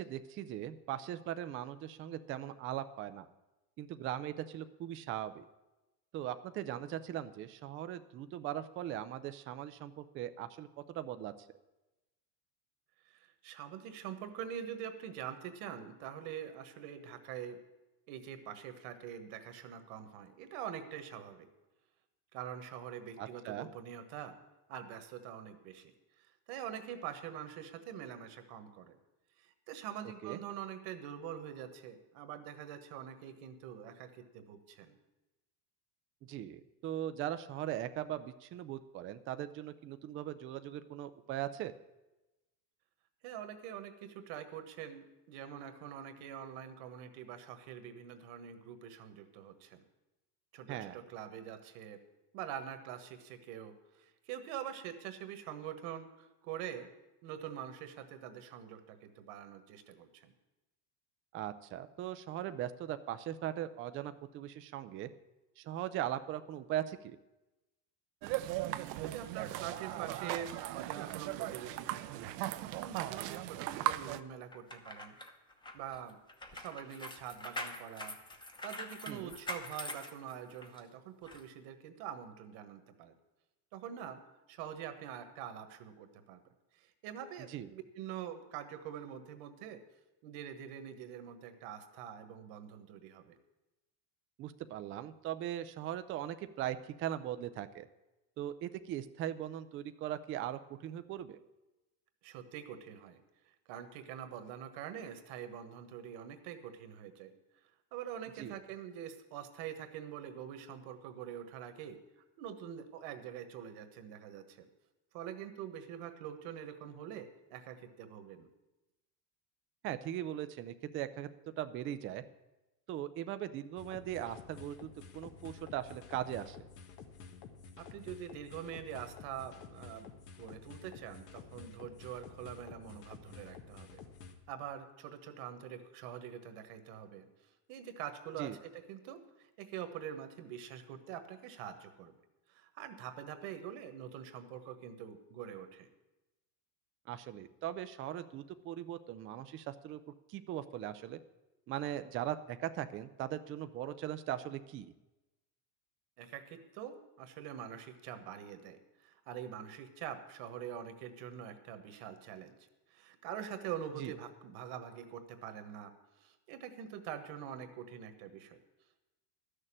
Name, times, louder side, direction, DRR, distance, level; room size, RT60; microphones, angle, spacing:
voice 1, 0.0-3.3 3.8-5.5 6.1-10.7 10.9-11.3 23.2-23.7 30.2-30.4 36.2-41.7 50.7-51.0 61.3-65.1 65.6-67.2 79.1-79.4 87.5-87.7 94.4-97.9 98.4-101.4 108.4-108.5 119.8-121.3 121.6-122.2 122.9-126.7 138.4-138.6 147.1-150.0 150.3-151.2 151.7-154.9 164.0-164.1, right 12 dB, 30° right, 11 dB, 0.4 m, -39 dB
voice 2, 13.0-17.6 18.1-21.5 22.3-24.3 24.7-29.0 29.4-35.0 43.2-49.8 50.5-52.0 52.3-56.9 57.2-60.3 69.0-72.3 72.6-75.2 75.7-76.2 76.5-78.2 78.4-83.1 83.7-84.2 84.5-86.4 86.7-89.8 90.2-93.3 102.2-103.2 103.7-107.3 107.9-112.0 112.4-114.7 115.1-118.5 127.8-130.1 130.4-134.0 134.5-137.3 137.7-142.1 142.5-145.9 156.2-168.6, right 9 dB, 60° right, 9 dB, 1.5 m, -45 dB
Ping-Pong in the park - Stereo Ambience, 68.2-74.2, right 15 dB, 80° right, 0.7 m, -38 dB
sound 1, 74.5-80.8 81.3-81.4, left 1 dB, 10° left, 0.9 m, -44 dB
sound 2, 123.8-134.4, left 5 dB, 90° left, 1.5 m, -51 dB
12.0 x 6.7 x 8.7 m, 1.0 s
supercardioid pair, 135°, 50 cm